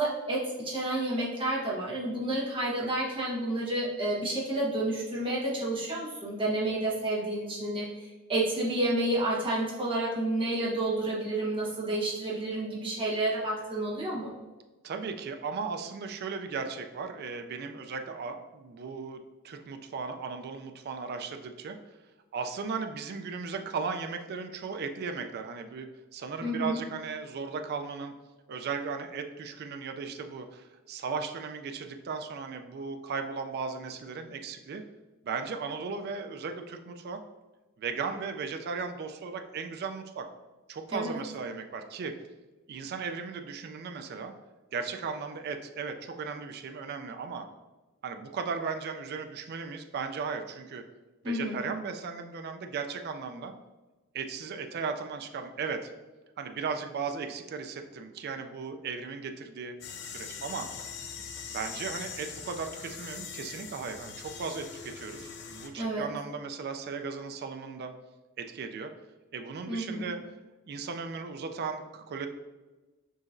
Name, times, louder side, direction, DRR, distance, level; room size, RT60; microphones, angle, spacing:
voice 1, 0.0-14.3 26.4-26.8 40.9-41.2 51.2-51.6 65.7-66.1 69.7-70.1, right 1 dB, 25° right, -6 dB, 1.3 m, -30 dB
voice 2, 14.8-19.2 19.4-21.8 22.3-28.1 28.5-34.8 35.2-37.2 37.8-40.3 40.7-42.1 42.7-44.3 44.7-47.5 48.0-50.8 51.2-53.5 54.1-55.9 56.4-59.7 60.0-60.7 61.5-67.9 68.4-68.9 69.3-70.2 70.7-72.3, right 5 dB, 50° right, 6 dB, 0.3 m, -36 dB
sound 1, 59.8-65.7, left 6 dB, 55° left, 0.5 m, -42 dB
6.3 x 3.0 x 2.5 m, 1.2 s
head